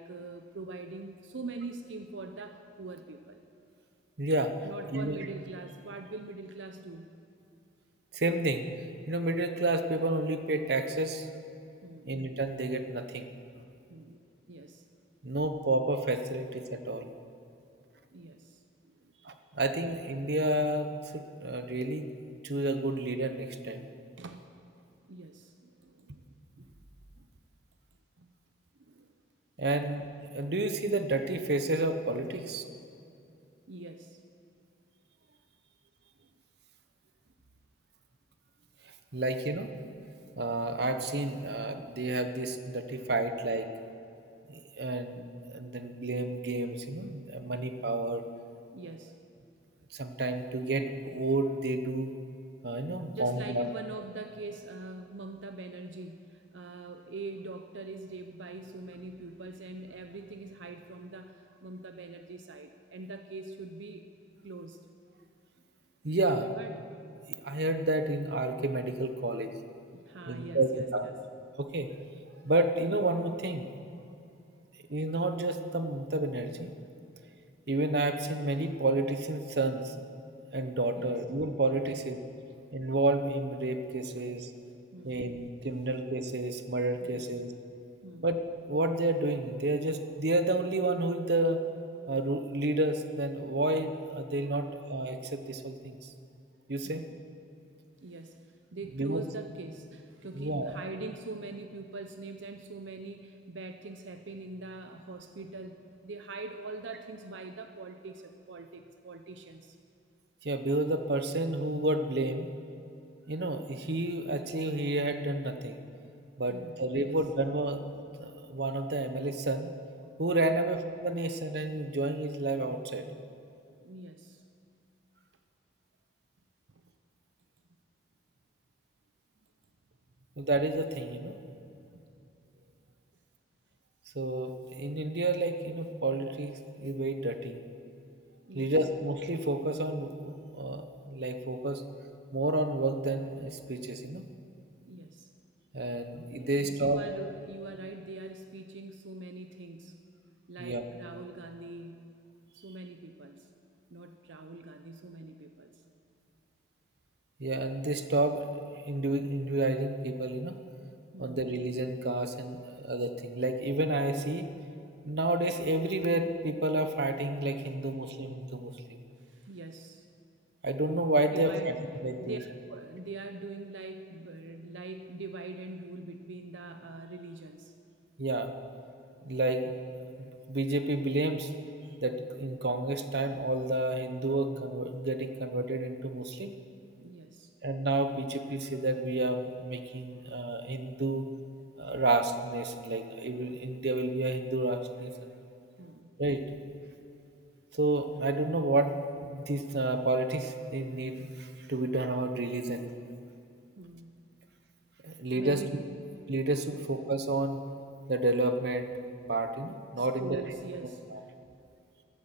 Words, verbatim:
uh, providing so many scheme for the poor people, Yeah, not for and middle class. What will middle class do? same thing. You know, middle class people only pay taxes. In Hmm. return, they get nothing. Hmm. Yes. No proper facilities at all. Yes. I think India should uh, really choose a good leader next time. Yes. And uh, do you see the dirty faces of politics? Yes. Like, you know, uh, I've seen uh, they have this dirty fight, like, and, and then blame games, you know, uh, money power. Yes. Sometimes to get vote, they do, uh, you know, Just bomb like one blast. of the case, uh, Mamta Banerjee, uh, a doctor is raped by so many pupils, and everything is hide from the Mamta Banerjee side, and the case should be closed. Have you Yeah, heard? I heard that in R K Medical College Ha, in yes, yes, Kolkata. yes. Okay, but you know one more thing, it's not just the Mamata Banerjee. Even I have seen many politicians' sons and daughter, Yes. even politicians involved in rape cases, in criminal cases, murder cases. But what they are doing, they are just they are the only one who is the uh, ru- leaders. Then why uh, they not uh, accept these all things? You say Yes, they close because the case. Because yeah, hiding so many people's names and so many bad things happen in the hospital, they hide all the things by the politics, politics, politicians. yeah, because the person who got blamed, you know, he actually he had done nothing, but Hmm. the report Yes. done was one of the M L A's son who ran away from the nation and enjoying his life outside. Yes. So that is the thing, you know. So in India, like you know, politics is very dirty. Leaders Yes. mostly focus on uh, like focus more on work than speeches, you know, Yes. and they And you stop. are you are right. They are speaking so many things, Yeah, like Rahul Gandhi, so many peoples. Not Rahul Gandhi, so many peoples. yeah, and they stop indivi- individualizing people, you know, on the religion, caste, and other thing. Like even I see nowadays everywhere people are fighting like Hindu Muslim, Hindu Muslim. Yes. I don't know why they are Divide. fighting like They this. are they are doing like like divide and rule between the uh, religions. Yeah, like B J P blames that in Congress time all the Hindu are conver- getting converted into Muslim, Yes. and now B J P say that we are making uh, Hindu uh, Rashtra nation, like it will, India will be a Hindu Rashtra nation, right? So I don't know what these uh, politics they need to be done about religion. Leaders should, Many. leaders should focus on the development part, you know, not in the Schools. religion Yes. part.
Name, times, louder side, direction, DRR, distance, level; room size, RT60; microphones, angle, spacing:
voice 1, 0.0-3.4 4.6-7.1 11.8-12.2 13.9-14.2 14.5-14.9 18.1-19.4 23.9-24.7 25.1-26.3 28.2-28.3 28.8-29.1 33.7-34.2 36.2-36.3 39.1-39.2 48.7-49.2 53.1-64.1 64.4-64.8 66.3-66.9 69.9-71.2 81.0-81.2 81.9-82.0 84.2-84.3 84.9-85.3 87.0-87.3 88.0-88.3 94.5-94.8 96.8-97.3 98.0-109.8 116.5-117.2 120.5-120.7 123.8-124.4 126.7-126.8 131.8-132.1 138.3-138.7 144.8-145.3 146.4-150.0 150.5-152.1 152.5-153.5 153.9-155.8 161.1-161.5 169.2-170.1 171.2-171.7 172.2-177.7 187.0-187.5 195.8-196.2 203.8-204.2 205.3-206.1 206.7-206.9 209.9-211.3, right 3 dB, 80° right, 7 dB, 0.7 m, -43 dB
voice 2, 4.2-4.5 4.9-5.2 8.1-8.7 9.1-11.3 12.1-13.3 15.2-17.1 19.2-22.1 22.4-23.9 29.6-32.6 39.1-39.7 40.4-43.7 44.5-48.2 49.9-52.1 52.6-53.6 66.0-66.5 67.4-69.5 70.3-71.1 71.6-71.9 72.4-73.7 74.9-76.7 77.7-79.9 80.5-82.2 82.7-84.5 85.0-87.5 88.2-88.4 88.7-91.6 92.1-96.1 96.7-97.0 98.9-99.2 100.3-100.7 110.4-112.5 113.3-115.8 116.4-117.9 118.2-119.7 120.2-123.0 130.4-131.4 134.1-137.6 138.5-141.8 142.3-144.3 145.7-147.0 150.6-150.8 157.4-158.4 158.8-160.6 161.2-164.4 165.0-168.7 170.6-171.7 172.0-172.4 178.2-178.5 179.2-179.7 180.2-181.5 182.0-186.5 187.6-191.2 191.8-195.1 196.2-196.4 197.7-198.9 199.2-202.9 205.0-205.6 206.3-207.6 208.1-208.9 209.3-210.4 211.1-211.2, right 2 dB, 55° right, 9 dB, 1.0 m, -30 dB
14.5 x 13.0 x 7.4 m, 2.6 s
head